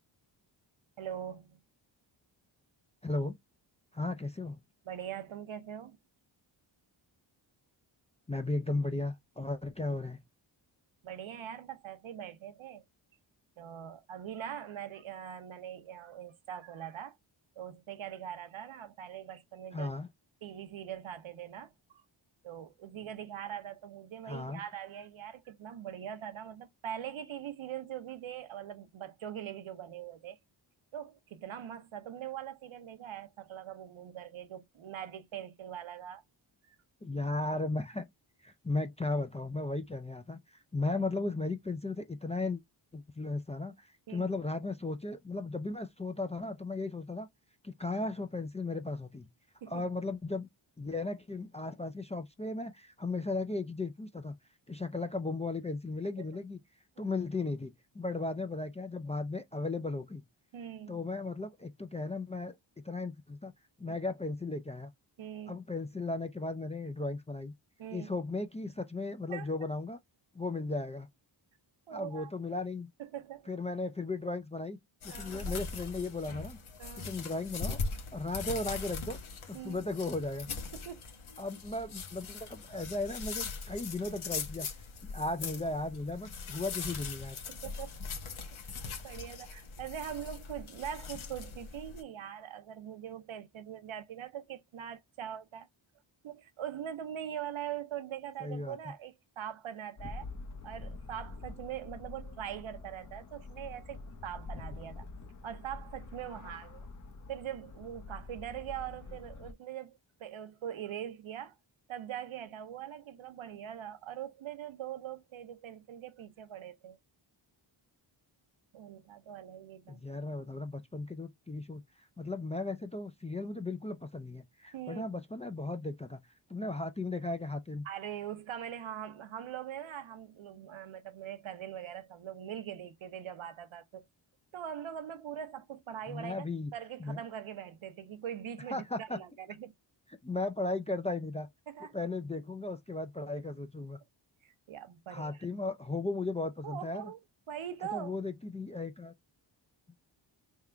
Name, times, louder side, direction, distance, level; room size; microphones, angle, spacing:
voice 1, 1.0-1.6 4.0-4.1 4.9-6.0 11.0-12.8 13.6-17.2 17.6-19.9 20.4-22.0 22.4-30.4 30.9-36.2 36.6-36.8 44.1-44.3 49.6-49.8 56.2-56.3 57.0-57.1 60.5-61.0 63.9-64.0 65.2-65.6 67.8-68.1 69.3-69.5 71.9-72.3 73.0-73.5 75.1-75.4 76.8-77.1 79.5-79.9 80.7-81.0 87.5-87.9 89.0-95.7 96.2-100.3 100.6-105.1 105.4-106.9 107.3-111.5 111.9-117.0 118.7-120.0 124.7-125.1 127.8-134.1 134.5-136.5 136.7-139.7 141.7-141.9 144.4-145.4 146.6-147.2 147.5-148.1, right 10 dB, 75° right, 0.8 m, -42 dB
voice 2, 3.0-3.3 3.9-4.6 8.3-10.2 19.7-20.1 24.2-24.6 37.0-38.1 38.4-42.6 42.9-47.3 47.6-49.3 49.7-50.5 50.8-54.3 54.7-56.6 57.0-60.2 60.9-62.6 62.8-63.5 63.8-64.9 65.5-67.5 67.9-70.0 70.3-71.1 71.9-72.9 73.5-74.8 75.0-76.6 77.0-77.8 78.1-79.2 79.5-80.5 81.4-84.7 85.0-87.4 98.4-98.8 119.9-126.2 126.5-127.8 136.1-136.7 137.0-137.2 138.7-139.2 140.2-141.5 141.9-144.0 145.1-147.1 147.9-149.1, left 2 dB, 15° left, 0.4 m, -36 dB
sound 1, 75.0-92.0, left 4 dB, 80° left, 1.1 m, -41 dB
sound 2, 100.0-109.5, left 3 dB, 40° left, 0.8 m, -46 dB
3.6 x 2.4 x 4.3 m
wide cardioid pair, 90°, 49 cm